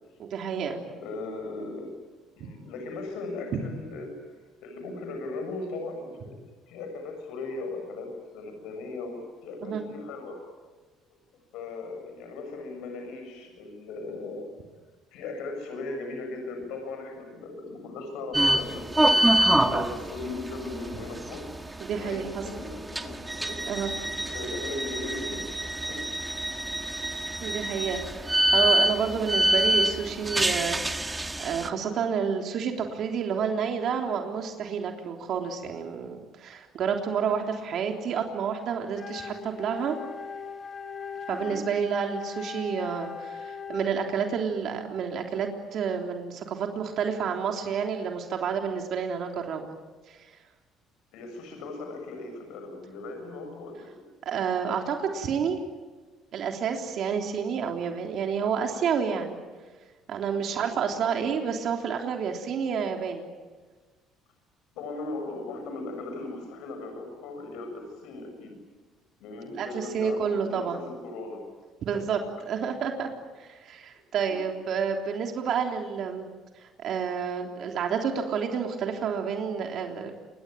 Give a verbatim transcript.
دي حقيقة. آآ لكن مثلًا الأكل ال اللي ممكن أجرّبه طبعًا في أكلات سورية وأكلات لبنانية وفي أكلات اهم. كتير حلوة. ف يعني مثلًا المناقيش ال في أكلات سورية جميلة جدًا طبعًا إحنا ما كناش نعرف إمم. Öppna kabel. دي حقيقة حصل. أها. دي حقيقة. أنا أنا برضه بالنسبة لي السوشي آآ خاصةً السوشي التقليدي اللي هو الني ده م مستحيل آكله خالص يعني م جرّبته مرّة واحدة في حياتي، قطمة واحدة ما قدرتش حتى أبلعها. فبالنسبة لي لأ السوشي من الأكلات ال من الأكلات من ثقافات مختلفة عن مصر يعني اللي مستبعدة بالنسبة لي إن أنا أجرّبها. هي السوشي ده مثلًا أكل إيه في الغالب، ياباني برضه والّا إيه؟ آآ أعتقد صيني، الأساس يعني صيني أو ياباني، يعني هو آسيوي يعني. أنا مش عارفة أصلها إيه، بس هو في الأغلب يا صيني يا ياباني. طبعًا أنا واحدة من الأكلات اللي مستحيل أجرّبها هي الصيني أكيد، بما إني الأكل اتولدت الصيني على كُلّه طبعًا. غاز الفرن. بالضبط. طيب بالنسبة بقى لل آآ العادات والتقاليد المختلفة ما بين آآ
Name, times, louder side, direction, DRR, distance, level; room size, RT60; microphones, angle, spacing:
voice 1, 0.2-0.8 9.6-9.8 21.8-22.4 23.7-23.9 27.4-40.0 41.3-49.8 50.1-50.3 54.3-55.6 56.3-59.4 60.1-63.3 69.6-70.8 71.8-72.2 72.5-73.1 73.4-76.3 76.6-80.2, right 6 dB, 60° right, 3 dB, 3.5 m, -29 dB
voice 2, 0.9-1.9 2.4-4.1 4.6-6.3 6.7-10.4 11.5-14.4 15.1-19.2 19.5-21.5 21.9-23.6 24.2-26.1 41.3-41.6 51.1-54.0 60.4-60.8 61.1-61.3 64.7-68.5 69.2-71.4 74.3-74.4, left 3 dB, 80° left, 5 dB, 7.2 m, -38 dB
sound 1, 18.3-31.7, right 1 dB, 15° right, 1.8 m, -26 dB
Wind instrument woodwind instrument, 38.9-44.1, left 6 dB, 40° left, 2.7 m, -39 dB
27.5 x 22.0 x 9.2 m, 1.3 s
cardioid pair, 105°, 0 cm